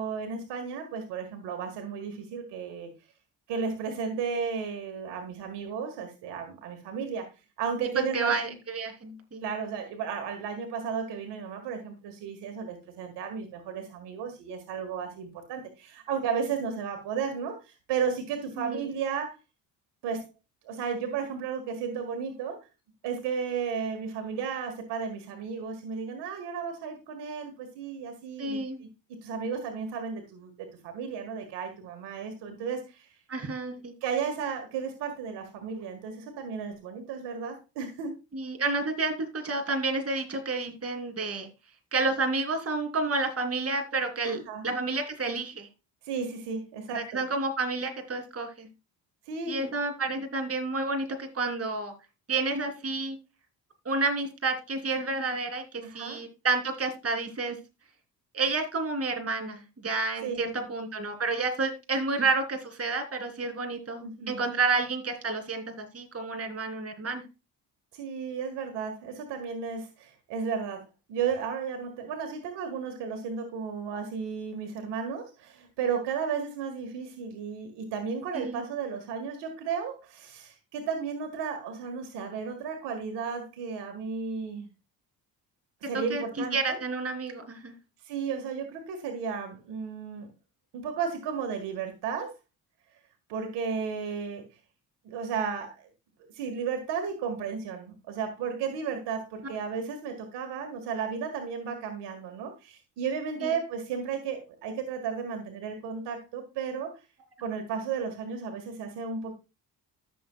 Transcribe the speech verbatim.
En España, pues, por ejemplo, va a ser muy difícil que que les presente a mis amigos, este, a a mi familia, aunque Sí, pues tienen que más vaya que vea gente, sí. claro, o sea, yo a al año pasado que vino mi mamá, por ejemplo, sí hice eso, les presenté a mis mejores amigos y es algo así importante, aunque a veces no se va a poder, ¿no? Pero sí que tu Sí. familia, pues, o sea, yo, por ejemplo, algo que siento bonito es que mi familia sepa de mis amigos y me digan: "Ay, ahora vas a ir con él, pues sí", y así, Sí. y y tus amigos también saben de tu de tu familia, ¿no? De que: "Ay, tu mamá esto". Entonces Ajá, sí. que haya esa que eres parte de la familia, entonces eso también es bonito, ¿es verdad? Y, o no sé si has escuchado también ese dicho que dicen de que los amigos son como la familia, pero que el la Ajá. familia que se elige. Sí, sí, sí, O sea, que son exacto. como familia que tú escoges. Y eso Sí. me parece también muy bonito que cuando tienes así una amistad que sí es verdadera y que Ajá. sí, tanto que hasta dices: "Ella es como mi hermana", ya en Sí. cierto punto, ¿no? Pero ya eso es muy raro que suceda, pero sí es bonito Ujú. encontrar a alguien que hasta lo sientas así, como un hermano, una hermana. Sí, es verdad, eso también es es verdad. Yo ahora ya no te bueno, sí tengo algunos que los siento como así mis hermanos, pero cada vez es más difícil y y también con el Sí. paso de los años, yo creo que también otra, o sea, no sé, a ver, otra cualidad que a mí Que tú sería que quisieras importante en un amigo, ajá. sí, o sea, yo creo que sería, mm, un poco así como de libertad, porque, o sea, sí, libertad y comprensión. O sea, ¿por qué libertad? Porque a veces me tocaba, o sea, la vida también va cambiando, ¿no? Y obviamente, Sí. pues siempre hay que hay que tratar de mantener el contacto, pero con Claro. el paso de los años a veces se hace un po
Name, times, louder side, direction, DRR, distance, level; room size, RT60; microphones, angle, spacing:
voice 1, 0.0-2.9 3.5-7.3 7.6-8.6 9.4-17.6 17.9-19.4 20.0-20.3 20.6-22.6 23.0-33.1 34.0-38.1 44.3-44.7 46.0-47.2 49.3-49.7 55.8-56.2 60.2-60.5 64.0-64.5 67.9-84.7 85.8-86.8 88.1-90.3 90.7-92.4 93.3-94.5 95.0-95.9 96.3-106.9 107.4-109.3, right 6 dB, 85° right, 5 dB, 1.8 m, -34 dB
voice 2, 8.1-9.4 18.6-18.9 28.4-28.8 33.3-33.9 38.3-41.5 41.9-45.7 46.9-48.7 49.5-51.9 52.3-53.2 53.8-57.6 58.3-67.2 78.3-78.6 85.9-86.2 86.5-87.7 103.4-103.5, right 3 dB, 35° right, 4 dB, 3.2 m, -30 dB
14.0 x 6.9 x 2.3 m, 0.27 s
supercardioid pair, 70°, 41 cm